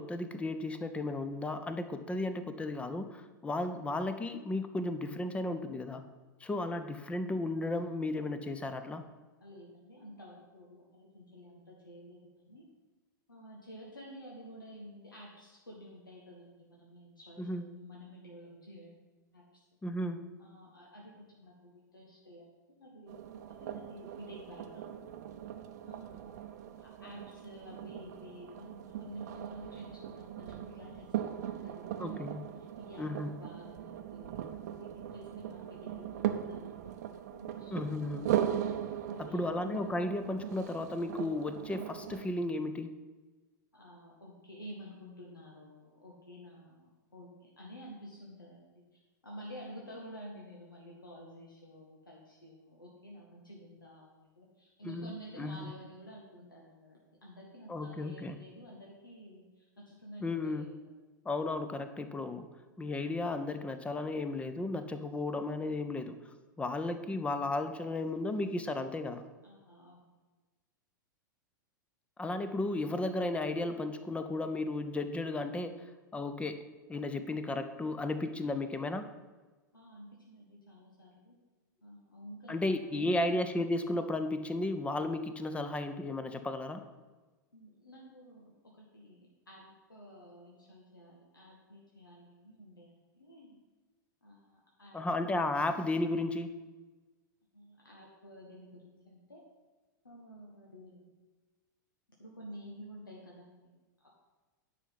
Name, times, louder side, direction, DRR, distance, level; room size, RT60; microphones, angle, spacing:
voice 1, 0.0-6.0 6.4-9.0 17.4-17.6 19.8-20.2 32.0-32.5 33.0-33.3 37.7-38.3 39.2-42.9 54.8-55.7 57.7-58.4 60.2-60.7 61.2-62.5 62.8-66.2 66.6-69.2 72.2-76.6 76.9-79.1 82.5-86.8 94.9-96.5, left 2 dB, 10° left, 9 dB, 0.8 m, -34 dB
voice 2, 9.4-12.6 13.3-19.0 19.3-19.6 20.4-22.5 22.8-25.1 25.8-26.3 26.8-32.1 32.7-33.1 33.4-34.5 34.7-37.8 38.9-39.4 43.7-48.6 48.9-60.8 69.4-70.0 79.7-81.3 81.8-83.3 87.5-93.6 94.2-95.0 97.5-99.4 100.0-101.1 102.2-104.1, equal, 85° left, -3 dB, 1.6 m, -51 dB
sound 1, 23.1-42.3, right 10 dB, 55° right, 0.7 m, -39 dB
9.9 x 5.9 x 5.7 m, 1.3 s
figure-of-eight pair, 95°, 11 cm